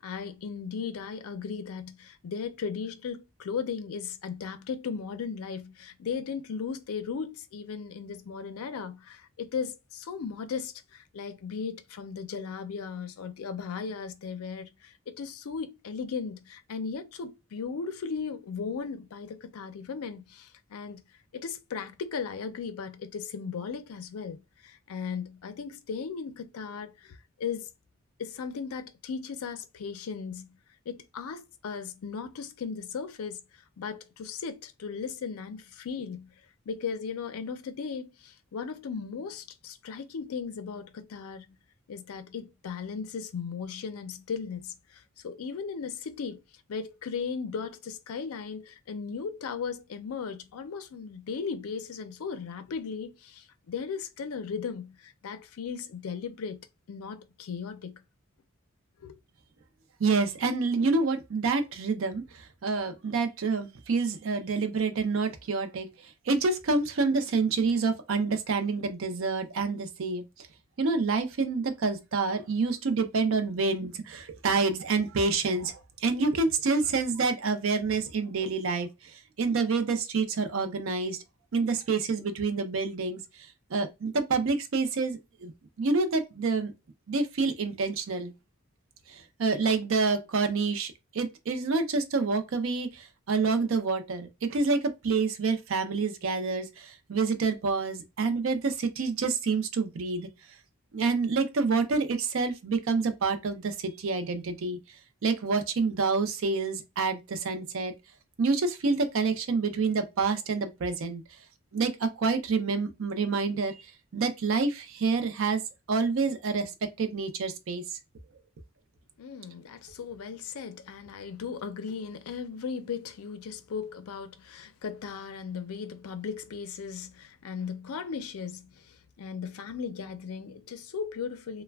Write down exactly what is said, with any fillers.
I indeed I agree that their traditional clothing is adapted to modern life. They didn't lose their roots even in this modern era. It is so modest, like be it from the jalabias or the abhayas they wear. It is so elegant and yet so beautifully worn by the Qatari women. And it is practical, I agree, but it is symbolic as well. And I think staying in Qatar is is something that teaches us patience. It asks us not to skim the surface, but to sit, to listen, and feel. Because, you know, end of the day, one of the most striking things about Qatar is that it balances motion and stillness. So even in a city where crane dots the skyline and new towers emerge almost on a daily basis and so rapidly, there is still a rhythm that feels deliberate, not chaotic. Yes, and you know what? That rhythm, uh, that uh, feels uh, deliberate and not chaotic, it just comes from the centuries of understanding the desert and the sea. You know, life in the Qatar used to depend on winds, tides, and patience, and you can still sense that awareness in daily life, in the way the streets are organized, in the spaces between the buildings, uh, the public spaces. You know that the they feel intentional, uh, like the Corniche. It is not just a walkaway along the water. It is like a place where families gathers, visitor pause, and where the city just seems to breathe. And like the water itself becomes a part of the city identity. Like watching those sails at the sunset, you just feel the connection between the past and the present. Like a quiet remem- reminder that life here has always a respected nature space. Mm, that's so well said, and I do agree in every bit you just spoke about Qatar and the way the public spaces and the cornishes and the family gathering. It is so beautifully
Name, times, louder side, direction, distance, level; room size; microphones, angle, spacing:
voice 1, 0.0-21.0 21.3-27.7 28.2-30.5 30.9-33.4 33.8-36.3 36.7-41.6 41.9-46.4 46.7-58.0 59.0-59.2 119.2-131.6, left 6 dB, 80° left, 0.4 m, -37 dB
voice 2, 60.0-65.9 66.3-70.3 70.8-81.2 81.5-83.2 83.7-85.5 85.8-86.7 87.1-88.3 89.1-100.3 100.9-104.8 105.2-107.9 108.4-111.2 111.7-113.8 114.1-115.6 115.9-117.8, right 4 dB, 65° right, 0.4 m, -28 dB
3.2 x 2.1 x 2.2 m
head